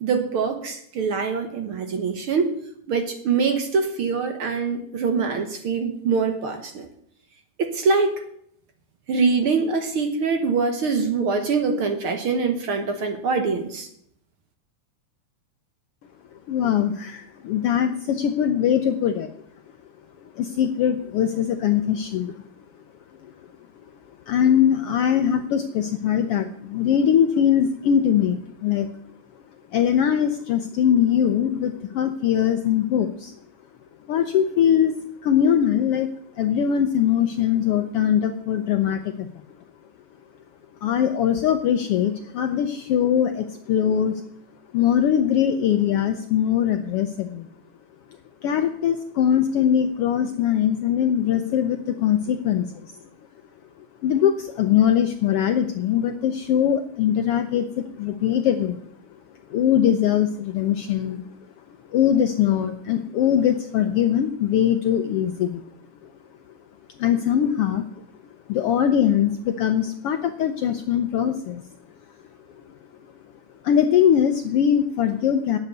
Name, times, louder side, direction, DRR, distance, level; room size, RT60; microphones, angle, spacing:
voice 1, 0.0-2.6 2.9-6.9 7.6-8.2 9.1-13.9, right 4 dB, 55° right, 6 dB, 1.7 m, -24 dB
voice 2, 16.5-19.3 20.3-22.3 24.3-28.9 29.7-33.3 34.1-35.0 35.2-36.1 36.4-39.3 40.8-44.2 44.7-47.5 48.4-52.9 54.0-58.8 59.5-61.2 61.9-65.6 67.0-67.8 68.5-71.6 72.7-72.8 73.6-75.6, left 9 dB, 75° left, 7 dB, 1.4 m, -21 dB
10.5 x 8.0 x 6.8 m, 0.70 s
omnidirectional pair, 3.3 m